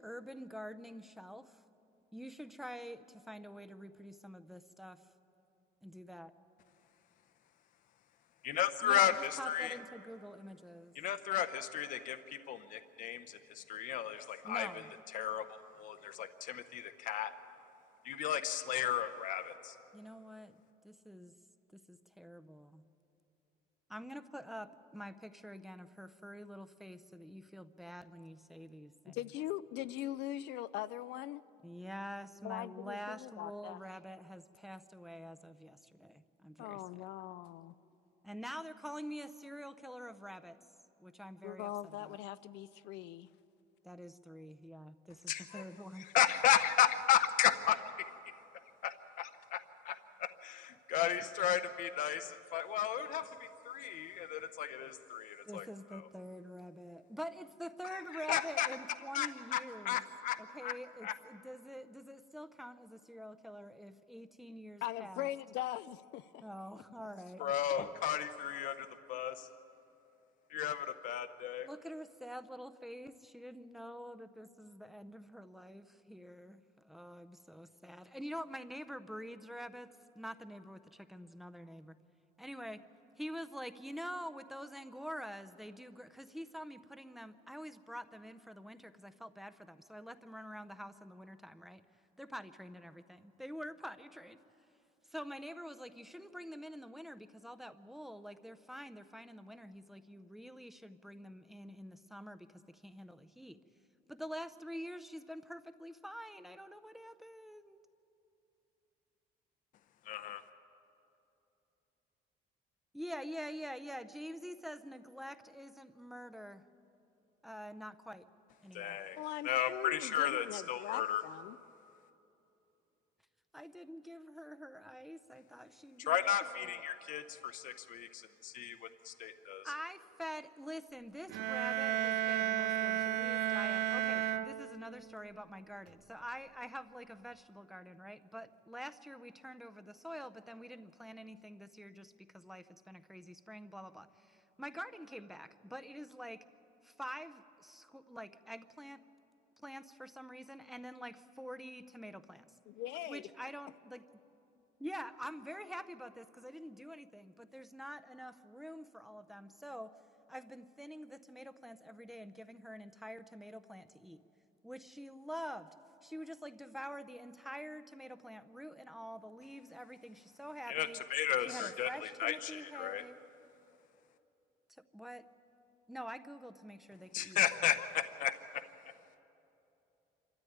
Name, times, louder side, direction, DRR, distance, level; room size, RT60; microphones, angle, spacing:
voice 1, 0.0-1.6 2.1-5.0 5.8-6.3 8.8-10.9 14.4-14.9 19.9-20.6 20.8-21.3 21.7-22.8 23.9-29.2 31.6-36.8 38.2-40.6 41.0-42.2 43.8-46.1 55.4-60.0 60.4-65.3 66.4-67.5 71.6-79.9 80.1-81.9 82.4-82.8 83.2-91.8 92.2-94.4 95.1-103.6 104.1-107.8 112.9-116.6 117.4-118.3 118.6-119.0 123.5-126.8 129.6-146.4 146.8-149.0 149.6-152.5 153.1-154.0 154.8-159.9 160.3-164.2 164.6-165.7 166.0-171.0 171.5-173.2 174.9-175.3 175.9-177.7, equal, ahead, 10 dB, 0.5 m, -47 dB
voice 2, 8.4-9.8 11.0-14.7 15.1-17.3 18.0-19.7 45.3-45.6 46.1-47.8 48.8-49.6 49.8-55.7 55.9-56.0 58.1-58.7 59.1-60.4 60.6-60.7 61.0-61.1 67.4-69.5 70.5-71.7 110.1-110.4 118.7-119.2 119.4-121.2 126.0-129.7 170.7-173.0 177.1-178.3, left 11 dB, 50° left, 12 dB, 0.7 m, -34 dB
voice 3, 29.1-31.4 32.4-33.8 36.6-37.7 41.4-43.3 64.8-66.4 119.1-121.6 152.7-153.3, left 14 dB, 80° left, 16 dB, 0.5 m, -41 dB
sound 1, 131.3-135.1, right 12 dB, 80° right, 0.8 m, -33 dB
26.5 x 13.0 x 9.4 m, 2.9 s
cardioid pair, 165°, 17 cm